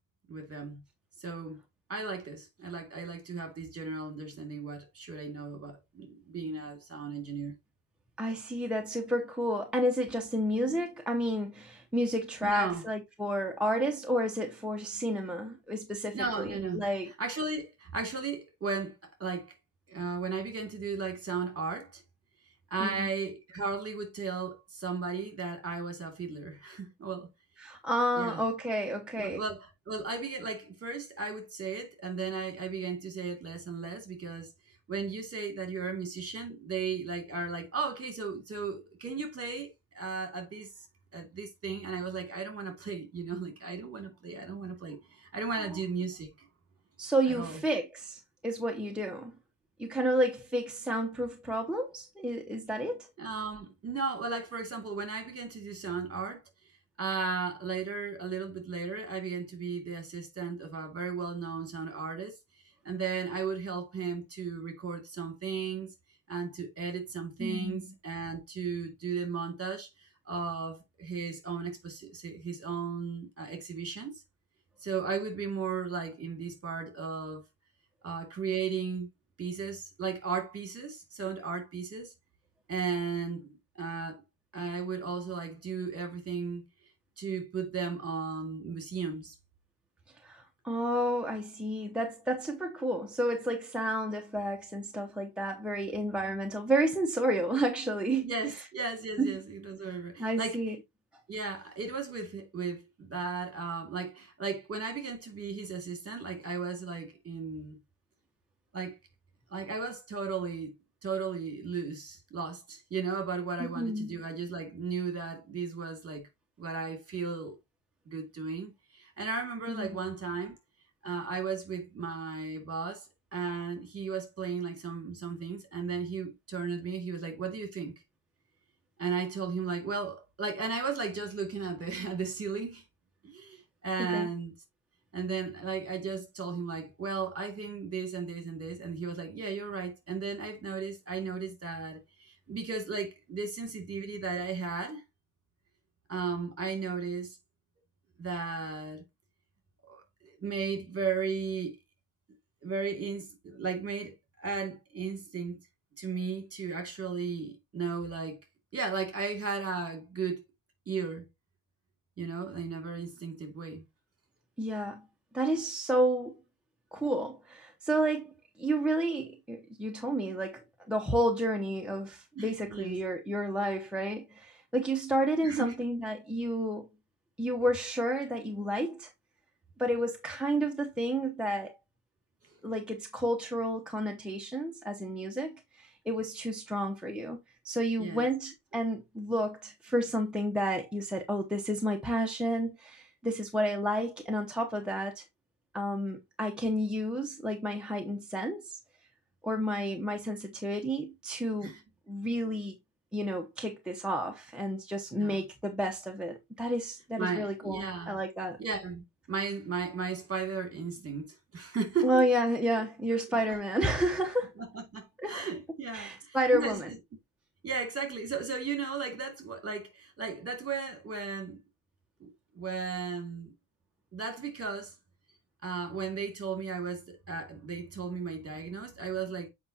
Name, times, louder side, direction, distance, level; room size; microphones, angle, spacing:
voice 1, 0.3-0.8 1.2-1.6 1.9-7.5 12.4-12.8 16.1-16.9 17.2-19.5 19.9-22.0 22.7-27.3 28.2-28.4 29.2-34.5 34.9-39.7 39.9-40.7 41.1-46.5 47.3-47.6 53.2-56.4 57.0-62.3 62.8-65.9 66.3-74.2 74.8-77.4 78.0-79.1 79.4-82.1 82.7-84.2 84.5-86.6 87.2-89.3 98.2-100.6 101.3-107.8 108.7-108.9 109.5-110.7 111.0-116.3 116.6-117.6 118.1-120.6 121.0-123.1 123.3-128.0 129.0-132.8 133.2-134.5 135.1-145.0 146.1-147.4 148.2-149.0 149.8-151.7 152.6-155.6 156.0-158.4 158.7-160.4 160.9-161.3 162.2-163.8 172.4-173.0 175.4-175.7 188.0-188.3 201.6-201.8 205.1-205.4 207.2-208.2 208.6-212.2 213.5-213.6 214.6-217.0 217.6-221.6 222.2-223.5 224.1-224.9 225.6-229.5, right 5 dB, 30° right, 2.4 m, -35 dB
voice 2, 8.2-17.1 22.8-23.1 27.6-29.4 47.0-49.3 49.8-53.1 67.4-67.9 90.2-98.3 99.2-99.4 100.2-100.8 113.6-114.2 119.7-120.0 134.1-134.3 164.6-165.0 165.3-166.3 166.9-168.3 168.6-176.9 177.4-179.1 179.8-181.7 182.6-187.4 187.6-195.2 195.7-198.8 199.4-201.7 202.1-202.8 203.1-208.6 212.0-214.5 215.2-215.3 215.9-216.9, right 1 dB, ahead, 0.9 m, -31 dB
7.8 x 5.1 x 2.8 m
cardioid pair, 170°, 44 cm